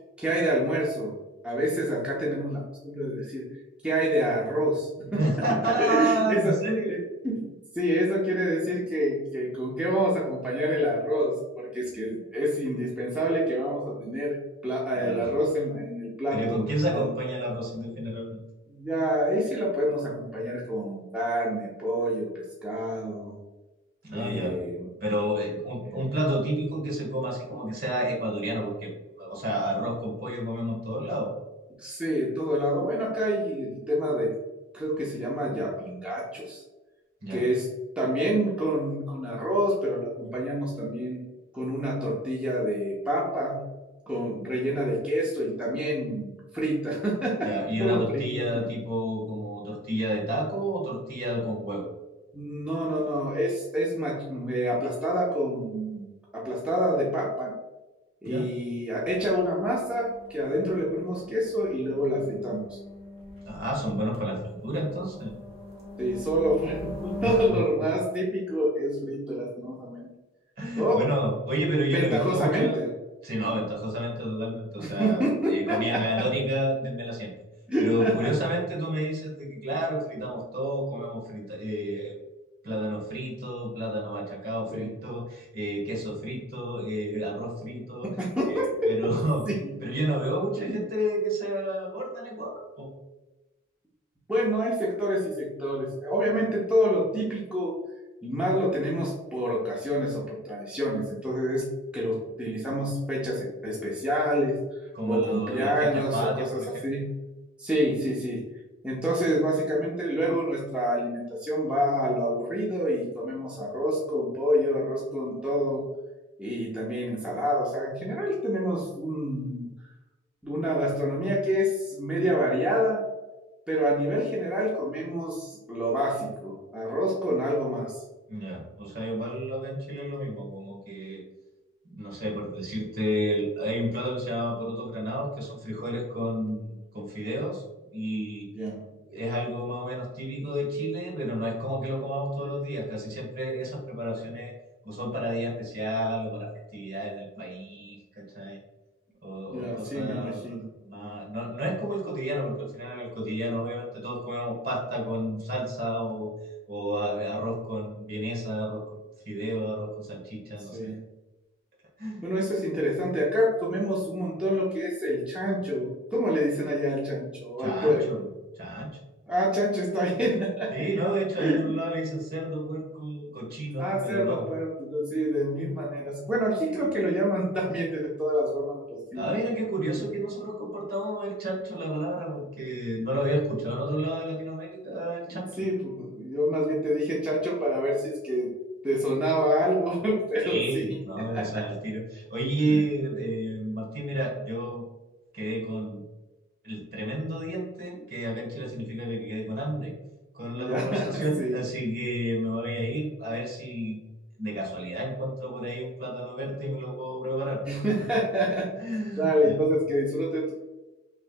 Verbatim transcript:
¿Qué hay de almuerzo? A veces acá tenemos la costumbre de decir, ¿qué hay de arroz? Ah, ¿en Eso, serio? sí, eso quiere decir que, que con qué vamos a acompañar el arroz, porque es que es indispensable que vamos a tener pla- eh, el Claro. arroz en, en el Pero ¿con plato. quién se acompaña el arrocito generalmente? Ya, ahí sí lo podemos acompañar con carne, pollo, pescado. Ah, ya. eh, Pero eh, un, un eh, plato típico que se coma así como que sea ecuatoriano, porque, o sea, arroz con pollo comemos en todos lados. sí, todo lado. Bueno, acá hay el tema de, creo que se llama yapingachos, Ya. que es también con, con arroz, pero lo acompañamos también con una tortilla de papa, con rellena de queso y también frita, Ya. ¿Y una todo frito. tortilla tipo como tortilla de taco o tortilla con huevo? No, no, no, es, es mach- eh, aplastada con, aplastada de papa ¿Ya? y a- hecha una masa que adentro le ponemos queso y luego la fritamos. Ah, son buenos para la fritura entonces. Sí, solo lo más típico es frito, lastimosamente. O Bueno, oye, pero yo no he visto mucho. ventajosamente. Sí, no, ventajosamente totalmente. O sea, eh, comida calórica, denmela siempre. Pero curiosamente tú me dices de que, claro, fritamos todo, comemos frita, eh, plátano frito, plátano machacado Sí. frito, eh, queso frito, eh, arroz frito, eh, pero, Sí. pero yo no veo mucha gente que sea gorda en Ecuador, po. Bueno, hay sectores y sectores. Obviamente todo lo típico y más lo tenemos por ocasiones o por tradiciones. Entonces es que lo utilizamos fechas e- especiales Como o lo- las fiestas cumpleaños o patrias, por cosas ejemplo. así. Sí, sí, sí. Entonces básicamente luego nuestra alimentación va a lo aburrido y comemos arroz con pollo, arroz con todo y también ensalada. O sea, en general tenemos un- una gastronomía que es media variada, pero a nivel general comemos lo básico, arroz con algo más. Ya, o sea, igual acá en Chile es lo mismo, como que no sé, por decirte, el- hay un plato que se llama porotos granados, que son frijoles con, con fideos, y Ya. es algo más o menos típico de Chile, pero no es como que lo comamos todos los días. Casi siempre esas preparaciones o son para día especial o para festividades del país, ¿cachai? O, o Ya, sí, me cosas imagino. más... No, no es como el cotidiano, porque al final en el cotidiano obviamente todos comemos pasta con salsa o, o a- arroz con vienesa, arroz con fideo, arroz con salchicha, no sé. Sí. Bueno, eso es interesante. Acá comemos un montón lo que es el chancho. ¿Cómo le dicen allá al chancho o al puerco? Chancho, chancho. Ah, chancho está bien. Sí, no, de hecho en otros lados le dicen cerdo, puerco, cochino, Ah, pero cerdo, no. puerco, sí, de mil maneras. Bueno, aquí creo que lo llaman también de todas las formas Ah, posibles. mira qué curioso que nosotros comportamos el chancho la palabra, porque no lo había escuchado en otro lado de Latinoamérica el chancho. Sí, pues, yo más bien te dije chancho para ver si es que te sonaba algo, pero Sí, sí. no, me suena el tiro. Oye, eh, Martín, mira, yo quedé con el tremendo diente, que acá en Chile significa que quedé con hambre, con la Ya, conversación, sí. así que me voy a ir a ver si de casualidad encuentro por ahí un plátano verde y me lo puedo preparar. Dale, Ya, entonces que disfrutes tu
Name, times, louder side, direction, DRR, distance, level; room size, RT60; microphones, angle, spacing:
voice 1, 0.2-1.2 1.4-3.5 3.8-5.2 5.6-6.6 6.9-14.4 14.6-16.6 16.9-17.1 18.7-23.3 24.1-24.9 25.8-26.2 31.8-34.3 34.7-36.6 37.3-41.2 41.5-43.7 44.1-47.5 47.8-48.7 52.3-56.1 56.3-57.5 58.2-62.8 66.0-70.1 70.8-71.1 71.9-72.9 74.8-76.0 77.7-78.3 84.7-84.9 88.0-88.9 89.5-89.7 90.7-90.8 94.3-97.8 98.2-104.6 105.1-107.1 107.6-108.5 108.8-115.8 116.4-119.7 120.4-123.0 123.7-128.0 138.6-138.8 149.5-150.6 160.7-161.0 162.2-168.1 169.3-170.7 171.4-171.8 173.8-179.3 180.0-180.1 185.3-188.5 188.8-190.9 191.3-191.6 192.7-192.8 200.5-201.6 207.7-208.7 209.2-210.5, equal, 5° right, -6 dB, 0.8 m, -27 dB
voice 2, 5.1-7.0 14.9-15.3 16.3-18.4 24.0-24.5 25.0-31.3 37.2-37.5 47.4-51.9 58.2-58.4 63.5-65.3 67.2-67.6 70.6-72.9 73.2-77.3 77.8-82.1 82.6-88.1 88.5-89.4 89.8-92.9 104.9-106.8 128.3-131.2 131.8-137.6 137.9-138.5 139.1-144.5 144.8-148.6 149.2-150.4 150.8-156.3 156.7-159.0 159.3-160.9 162.0-162.3 167.6-168.3 168.6-169.0 170.7-174.4 176.7-176.8 179.1-185.7 190.4-194.8 195.3-196.0 196.6-199.9 200.3-204.0 204.4-208.1 208.8-209.6, right 1 dB, 50° right, -1 dB, 1.4 m, -31 dB
Ominus machine sound, 59.0-67.5, left 2 dB, 30° right, 1.3 m, -42 dB
6.1 x 3.2 x 2.3 m, 1.1 s
head